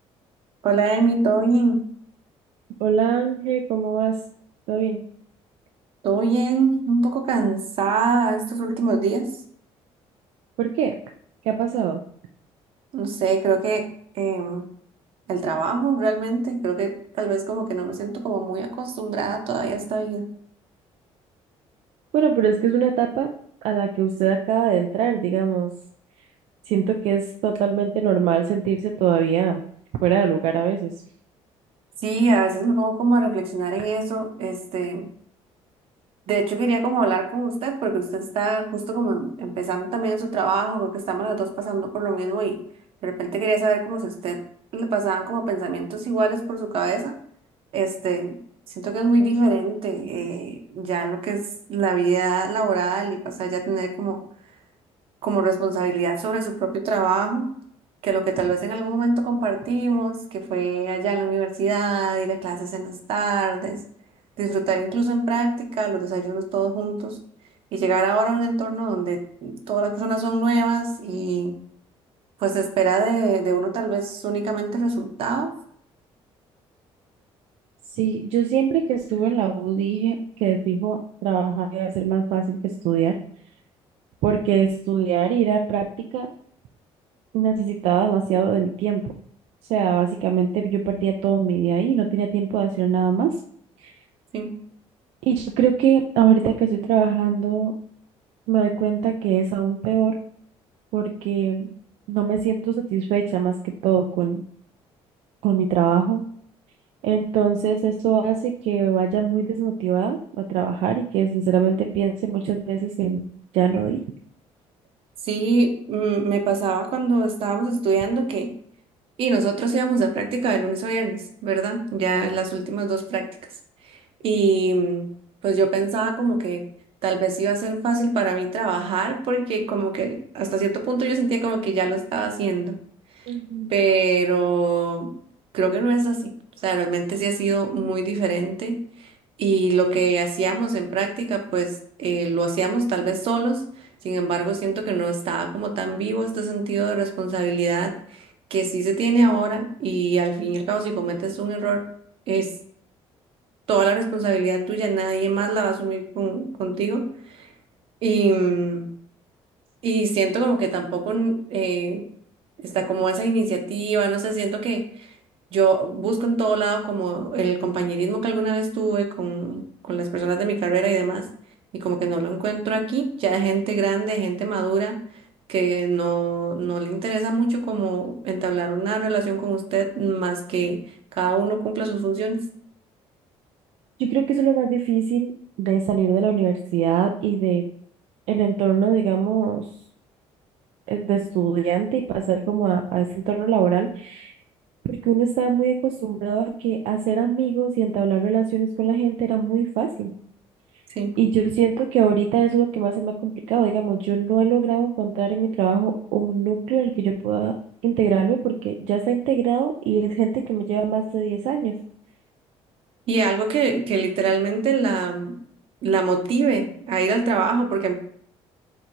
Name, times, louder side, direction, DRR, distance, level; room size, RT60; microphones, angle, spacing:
voice 1, 0.6-1.8 6.0-9.3 12.9-13.8 14.1-14.6 15.3-20.2 32.0-35.1 36.3-42.6 43.0-44.4 44.7-47.1 47.7-48.4 48.8-51.4 51.7-54.2 55.2-57.5 58.0-63.8 64.4-67.2 67.7-71.6 72.4-75.5 94.3-94.5 115.2-118.5 119.2-123.2 123.8-124.0 124.2-125.1 125.4-126.6 127.0-132.8 133.7-135.1 135.5-136.3 136.6-139.1 139.4-141.7 142.0-151.8 152.3-152.5 153.7-157.5 158.0-158.9 159.8-162.0 162.6-165.1 165.5-171.2 171.7-175.0 175.5-180.8 181.1-182.4 200.9-201.1 213.1-215.3 215.8-217.9, right 4 dB, 55° right, 5 dB, 0.8 m, -23 dB
voice 2, 2.8-4.2 4.7-5.0 10.6-11.0 11.4-12.0 22.1-23.3 23.6-25.7 26.7-29.6 30.0-30.9 78.0-83.2 84.2-85.9 86.1-86.3 87.3-89.0 89.7-93.3 93.8-93.9 95.2-97.7 98.5-100.1 100.9-101.7 102.1-104.4 105.4-106.2 107.0-113.2 113.5-114.0 133.3-133.7 184.0-185.3 185.6-187.6 188.3-189.6 190.9-194.3 194.9-200.1 201.2-207.6 207.8-211.7, right 8 dB, 80° right, 4 dB, 0.4 m, -22 dB
3.8 x 2.7 x 4.4 m, 0.62 s
cardioid pair, 140°, 11 cm